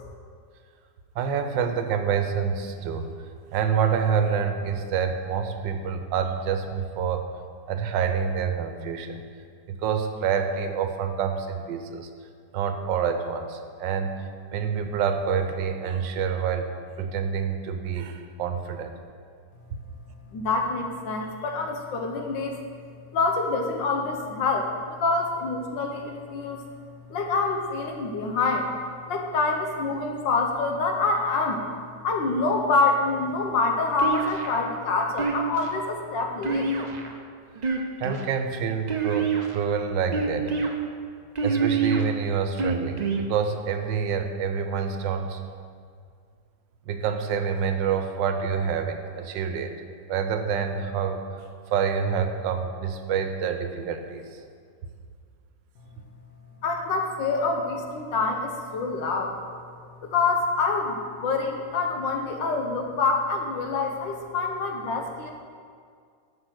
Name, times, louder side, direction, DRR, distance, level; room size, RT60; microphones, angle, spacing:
voice 1, 1.1-3.1 3.5-7.3 7.7-9.2 9.7-12.1 12.5-14.1 14.5-16.7 17.0-18.9 38.0-40.5 41.4-45.4 46.9-49.7 50.1-51.2 51.7-54.4, right 6 dB, 85° right, 7 dB, 1.4 m, -27 dB
voice 2, 20.3-22.6 23.1-26.6 27.1-28.7 29.1-37.1 56.6-59.4 60.0-65.3, left 3 dB, 85° left, 3 dB, 1.7 m, -26 dB
sound 1, 34.0-34.6 35.2-35.7 36.4-37.1 37.6-38.2 38.9-39.6 40.1-40.7 41.3-42.0 42.6-43.2, right 5 dB, 70° right, 0.4 m, -26 dB
8.1 x 6.4 x 6.3 m, 2.2 s
omnidirectional pair, 1.9 m